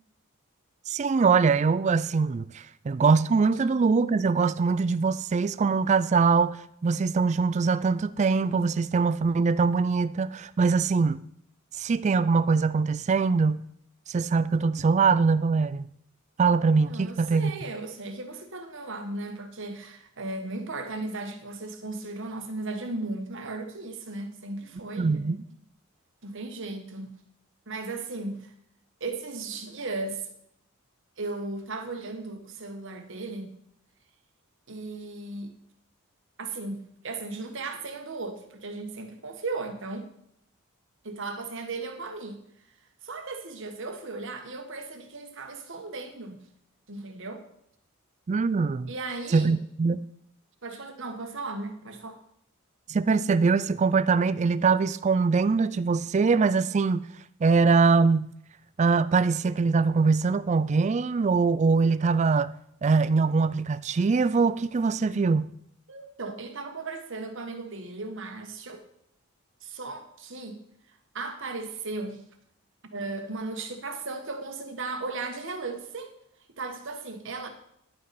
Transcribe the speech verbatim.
Sim, olha, eu assim, eu gosto muito do Lucas, eu gosto muito de vocês como um casal. Vocês estão juntos há tanto tempo, vocês têm uma família tão bonita, mas assim, se tem alguma coisa acontecendo, você sabe que eu tô do seu lado, né, Valéria? Fala pra mim, o Não, que que eu tá pegando? sei, eu sei que você tá do meu lado, né? Porque é, não importa a amizade que vocês construíram, a nossa amizade é muito maior do que isso, né? Sempre foi, Uhum. não tem jeito. Mas assim, esses dias eu tava olhando o celular dele e assim, assim, a gente não tem a senha do outro, porque a gente sempre confiou, então ele tá lá com a senha dele e eu com a minha. Só que esses dias eu fui olhar e eu percebi que ele estava escondendo, entendeu? E Hum. Você aí, percebeu, pode falar, não, pode falar, né? Pode falar. você percebeu esse comportamento? Ele estava escondendo de você, mas assim, era. Ah, parecia que ele estava conversando com alguém, ou, ou ele estava em algum aplicativo. O que que você viu? Então, ele tava conversando com o amigo dele, o Márcio, só que apareceu eh, uma notificação que eu consegui dar olhar de relance e tava escrito assim, ela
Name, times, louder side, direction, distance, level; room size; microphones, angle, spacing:
voice 1, 0.9-11.3 11.8-13.7 14.1-15.8 16.4-17.5 25.0-25.4 48.3-48.9 49.3-50.0 52.9-57.1 57.4-58.3 58.8-65.6, right 4 dB, 35° right, 0.3 m, -23 dB
voice 2, 16.9-25.4 26.2-27.2 27.7-28.5 29.0-30.3 31.2-33.5 34.7-35.5 36.4-40.1 41.0-42.4 43.0-46.4 46.9-47.4 48.9-49.6 50.6-52.2 65.9-68.8 69.6-70.6 70.9-72.2 72.9-76.1 76.6-77.5, right 3 dB, 60° right, 1.3 m, -36 dB
11.0 x 8.3 x 4.2 m
head